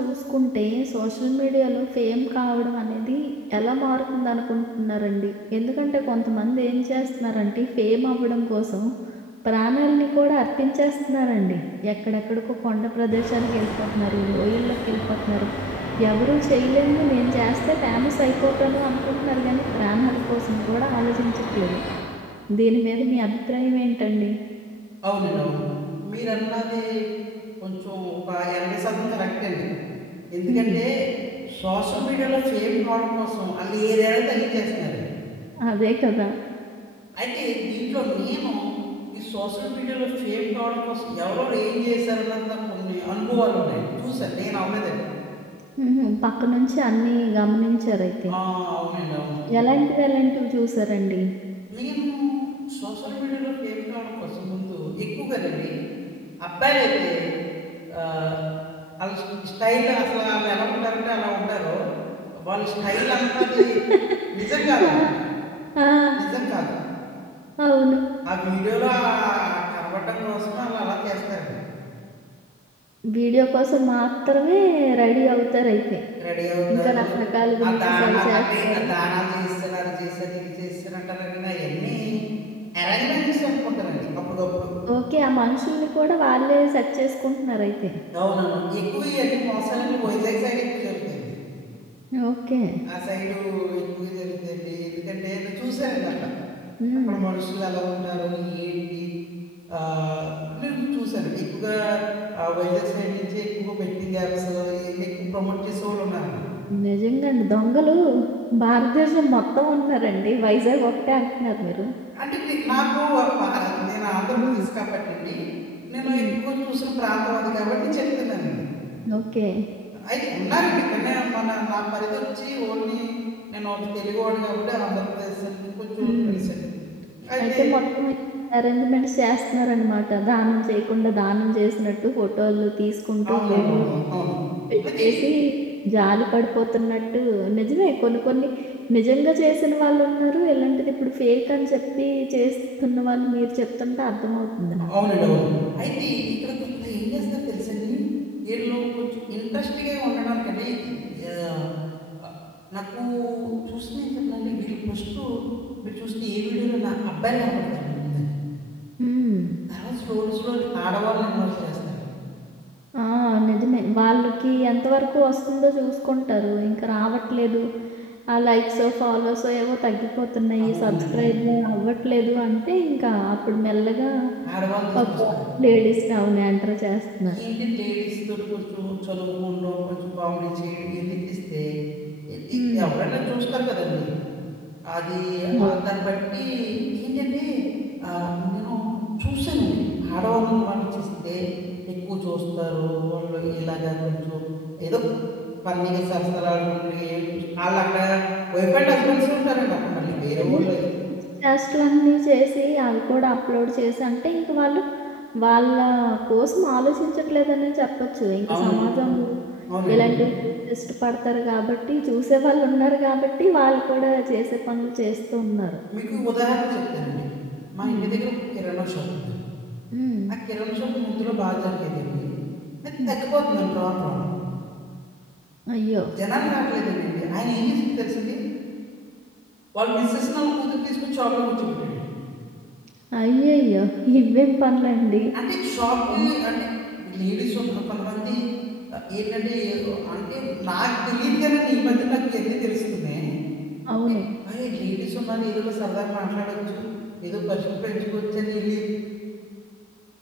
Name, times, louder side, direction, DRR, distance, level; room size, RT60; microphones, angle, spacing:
voice 1, 0.0-8.9 9.4-21.8 22.5-24.4 30.5-30.9 35.6-36.4 45.8-48.4 49.5-51.3 62.8-63.3 63.9-65.1 65.8-66.2 67.6-68.0 73.0-76.0 76.7-78.9 84.9-88.0 89.8-90.0 92.1-92.8 96.8-97.3 106.7-111.9 114.4-114.7 116.0-116.4 119.0-119.7 126.0-126.5 127.4-128.1 128.5-133.8 134.7-135.6 135.8-144.9 159.0-159.6 162.9-174.3 174.9-177.4 182.5-182.9 185.5-185.8 200.4-200.7 201.4-209.4 209.9-215.8 217.8-218.2 219.9-220.4 223.0-223.1 225.7-226.1 233.1-235.3 236.1-236.3 243.9-244.3, right 1 dB, 35° right, 4 dB, 0.9 m, -21 dB
ambience - people busy shopping mall, 13.1-22.0, equal, 40° left, 6.7 m, -29 dB
voice 2, 25.0-25.6 26.0-27.1 27.6-29.6 30.3-31.1 31.5-35.1 37.2-38.8 39.1-45.0 48.3-49.4 51.7-55.9 56.4-57.4 57.9-58.4 59.0-61.9 62.3-63.7 64.3-65.0 66.2-66.7 68.2-71.6 76.2-77.2 77.6-82.2 82.7-84.7 88.1-91.3 92.9-96.3 97.1-99.1 99.7-102.0 102.3-106.4 112.1-115.5 115.9-118.6 120.0-123.1 123.5-126.7 127.2-127.7 133.2-134.4 134.8-135.1 144.8-145.5 145.8-148.0 148.4-151.7 152.2-152.3 152.7-155.4 155.8-158.3 159.7-162.1 170.6-171.2 174.4-175.5 177.2-181.8 182.3-184.1 184.8-187.6 188.0-191.5 191.9-194.4 194.8-195.0 195.6-198.2 198.5-200.8 208.5-208.8 209.7-210.1 215.9-217.2 217.7-219.4 220.5-222.3 223.1-224.2 226.1-228.4 229.7-232.0 235.3-236.7 237.0-238.5 238.9-243.4 244.5-246.8 247.2-248.8, equal, 15° right, -4 dB, 5.9 m, -25 dB
27.0 x 17.5 x 5.8 m, 2.1 s
head